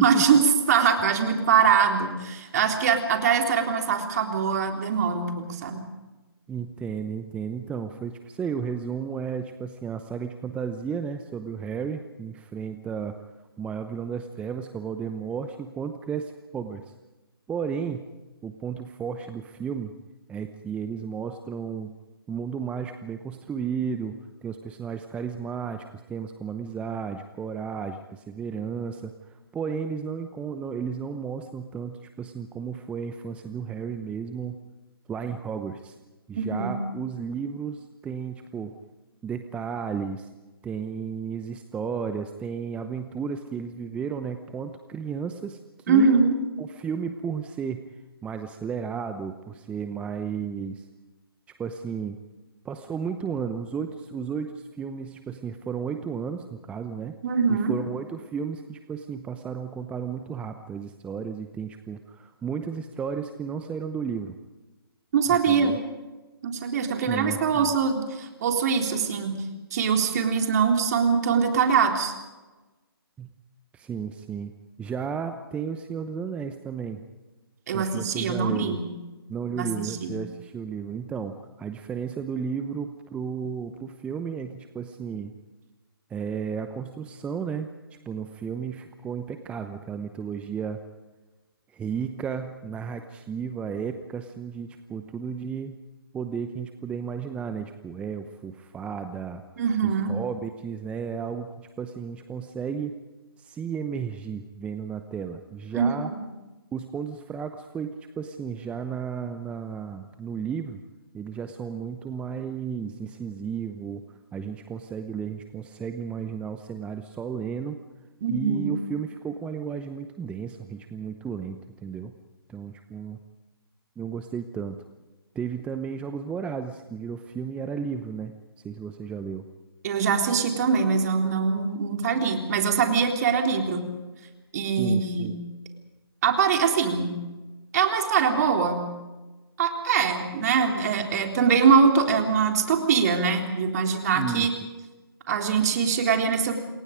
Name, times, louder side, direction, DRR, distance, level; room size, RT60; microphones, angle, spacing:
voice 1, 0.0-5.8 36.3-36.7 45.9-46.3 57.2-57.7 65.1-65.7 66.4-69.3 69.7-72.1 77.7-78.8 79.6-80.2 99.6-100.1 105.7-105.9 118.2-118.7 129.8-133.8 134.5-135.3 136.2-137.1 137.7-138.9 139.6-144.5 145.3-146.5, right 6 dB, 45° right, 3 dB, 3.7 m, -23 dB
voice 2, 6.5-13.2 13.6-16.9 17.5-18.1 18.4-19.9 20.3-21.9 22.3-34.6 35.1-36.0 36.3-38.7 39.2-40.3 40.6-45.6 45.9-46.1 46.6-47.8 48.2-50.9 51.6-52.2 52.6-57.2 57.5-64.4 65.3-65.8 67.1-67.7 73.2-73.3 73.7-74.5 74.8-77.0 77.7-78.8 79.3-85.3 86.1-87.7 88.0-90.8 91.7-95.8 96.1-99.4 99.8-103.0 103.4-106.1 106.7-110.8 111.1-117.8 118.3-122.1 122.5-123.2 124.0-124.8 125.3-128.3 128.6-129.5 134.8-135.4 144.1-144.5, right 6 dB, 10° right, 8 dB, 0.8 m, -33 dB
28.5 x 22.0 x 5.1 m, 1.1 s
figure-of-eight pair, 140°, 13 cm